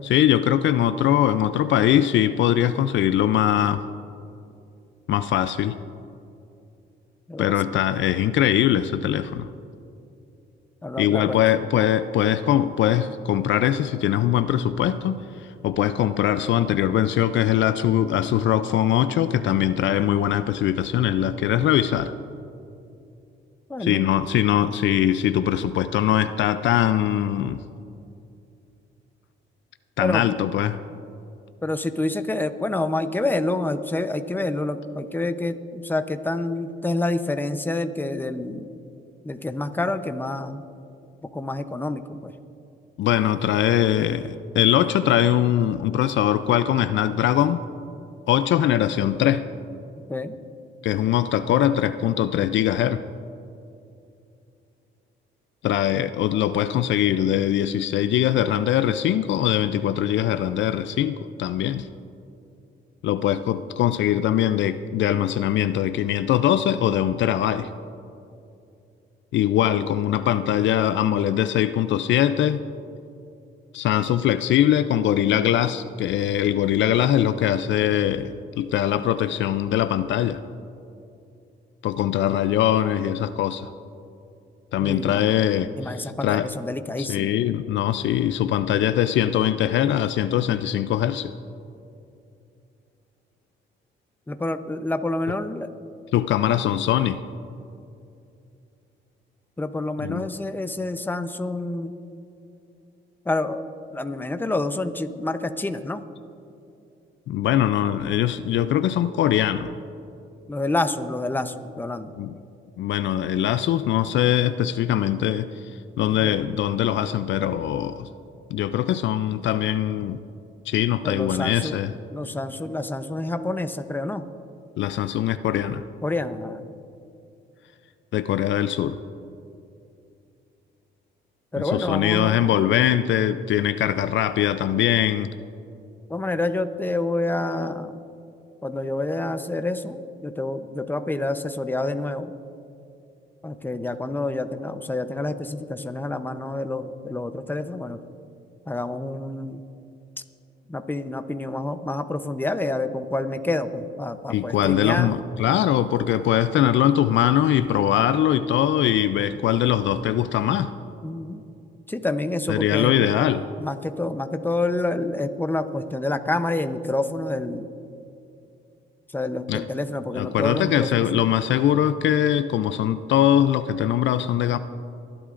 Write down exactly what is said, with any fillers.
Sí, yo creo que en otro, en otro país sí podrías conseguirlo más, más fácil, pero Es- está, es increíble ese teléfono. no, no, la Igual verdad. puedes, puedes, puedes, com- puedes comprar ese si tienes un buen presupuesto, o puedes comprar su anterior versión que es el Asus, Asus ROG Phone ocho, que también trae muy buenas especificaciones. ¿Las quieres revisar? Si Bueno, no, si no, si, si tu presupuesto no está tan, tan bueno, alto, pues. pero si tú dices que, bueno, hay que verlo, hay, se- hay que verlo, lo- hay que ver que, o sea, qué tan es la diferencia del que, del, del que es más caro al que es más, un poco más económico, pues. Bueno, trae, el ocho trae un, un procesador Qualcomm Snapdragon ocho generación tres, Ok. que es un octa-core a tres punto tres gigahertz. Trae, o lo puedes conseguir de dieciséis gigas de RAM de R cinco o de veinticuatro gigas de RAM de R cinco también. Lo puedes co- conseguir también de, de almacenamiento de quinientos doce o de un terabyte. Igual con una pantalla AMOLED de seis punto siete, Samsung flexible con Gorilla Glass, que el Gorilla Glass es lo que hace, te da la protección de la pantalla por contra rayones y esas cosas. También Y, y más esas trae, pantallas que trae, son delicadísimas. sí, no, sí, su pantalla es de ciento veinte Hz a ciento sesenta y cinco Hz. La, por, la por lo menos, Sus cámaras son Sony. pero por lo menos ese, ese Samsung, claro, a me imagino que los dos son chi- marcas chinas, ¿no? Bueno, no, ellos, yo creo que son coreanos. Los de Asus, los de Asus, estoy hablando. Bueno, el Asus no sé específicamente dónde, Ok. dónde los hacen, pero yo creo que son también chinos, Pues los Samsung, taiwaneses. los Samsung, la Samsung es japonesa, creo, ¿no? La Samsung es coreana, Coreana. de Corea del Sur. Pero Su bueno, sonido es vamos, envolvente, tiene carga rápida también. de todas maneras yo te voy a, cuando yo vaya a hacer eso, yo te, voy- yo te voy a pedir asesoría de nuevo, para que ya cuando ya tenga, o sea, ya tenga las especificaciones a la mano de los, de los otros teléfonos, bueno, hagamos un- una, opi- una opinión más, más a profundidad, de a ver con cuál me quedo, pues, para ¿Y poder cuál de los... streamear. ma- Claro, porque puedes tenerlo en tus manos y probarlo y todo y ves cuál de los dos te gusta más. Ujú. Sí, también eso, Sería lo porque ideal. más que todo, más que todo el- el- es por la cuestión de la cámara y el micrófono del, o sea, del, del Eh, teléfono, porque no todos los Acuérdate que se- micrófonos lo son. más seguro es que como son todos los que te he nombrado son de gama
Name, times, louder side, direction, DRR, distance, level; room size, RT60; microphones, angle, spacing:
voice 1, 0.0-3.8 5.1-5.8 7.4-9.5 11.0-22.1 23.8-27.6 30.0-30.8 43.0-47.7 48.3-49.5 50.8-53.0 55.6-61.9 63.0-67.7 69.3-72.6 73.7-80.4 81.8-83.7 84.7-86.5 87.0-91.3 96.1-97.2 100.0-100.3 107.3-109.7 112.2-112.3 112.8-115.5 116.0-118.1 118.5-120.2 120.7-121.9 124.8-125.8 128.1-129.0 131.6-135.3 154.3-160.7 162.5-163.4 169.5-169.6 170.2-174.6, left 11 dB, 70° left, 12 dB, 0.4 m, -22 dB
voice 2, 10.8-11.4 23.7-24.1 30.0-30.3 31.6-38.7 39.2-40.6 41.3-42.3 50.1-50.3 84.8-85.3 85.8-87.3 94.3-95.7 99.6-101.9 103.3-106.0 110.5-112.1 116.1-116.4 121.0-121.8 122.1-124.2 126.0-126.7 131.5-132.6 136.1-138.0 138.6-142.3 143.4-148.0 148.7-149.6 150.7-155.1 161.0-161.4 161.9-163.1 163.6-167.7 169.1-171.3, left 2 dB, 10° left, 9 dB, 0.7 m, -28 dB
29.5 x 11.5 x 2.5 m, 2.6 s
cardioid pair, 90°, 20 cm